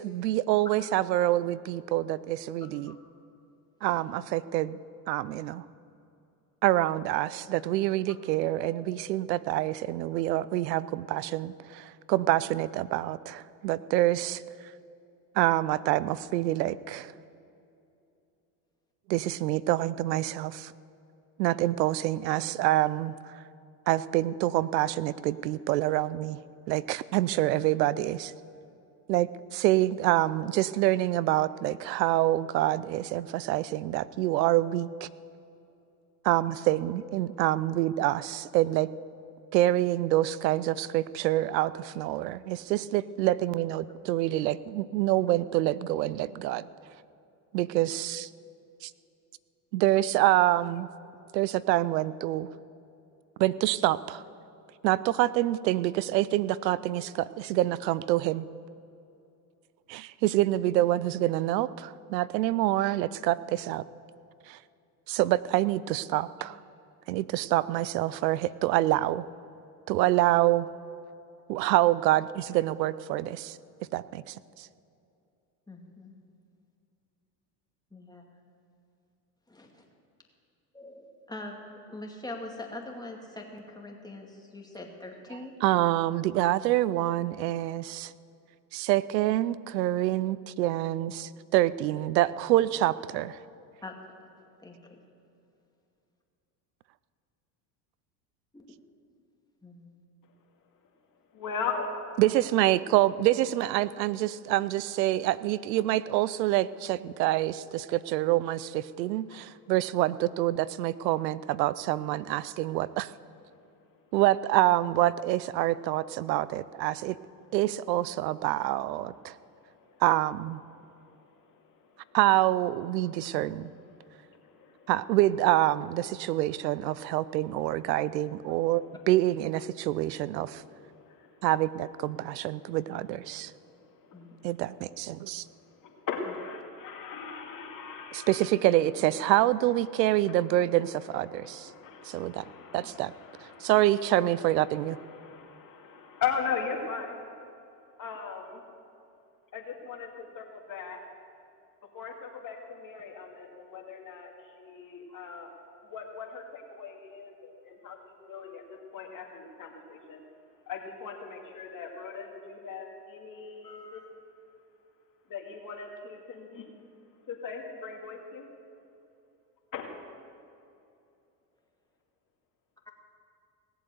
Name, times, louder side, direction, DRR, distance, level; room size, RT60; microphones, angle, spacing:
voice 1, 0.0-2.9 3.8-4.8 5.1-5.7 6.6-14.4 15.4-17.1 19.1-20.7 21.4-23.1 23.9-26.4 26.7-28.3 29.1-35.1 36.2-38.9 39.5-46.6 47.5-48.3 48.8-48.9 49.7-50.9 51.3-52.5 53.4-54.2 54.8-58.4 59.9-63.8 64.5-64.6 65.1-66.6 67.1-69.3 69.9-70.7 71.5-73.6 73.9-74.7 85.6-88.1 88.7-93.4 102.2-113.1 114.1-117.2 117.5-119.3 120.0-120.6 122.1-123.7 124.9-130.6 131.4-133.5 134.4-135.4 138.1-141.7 142.1-142.4 142.7-143.1 143.6-145.0, right 15 dB, 85° right, 19 dB, 0.6 m, -26 dB
voice 2, 75.7-76.2 77.9-78.3 79.5-79.8 80.7-81.5 81.9-85.5 93.8-94.0 94.6-95.0 98.5-98.7 99.6-99.9 134.1-134.4 142.8-142.9 155.1-155.2 163.6-164.1, left 2 dB, 10° left, 0 dB, 2.3 m, -43 dB
voice 3, 101.3-102.0 119.6-120.0 120.7-122.2 123.9-124.9 129.8-129.9 130.4-131.5 133.3-134.5 135.1-138.5 139.9-147.2 148.0-148.6 149.5-151.0 151.9-154.3 154.6-155.5 155.8-160.2 160.7-164.0 165.3-166.7 167.3-168.5 169.7-169.9, left 6 dB, 40° left, 1 dB, 2.4 m, -39 dB
17.5 x 7.7 x 7.9 m, 2.7 s
hypercardioid pair, 90°, 49 cm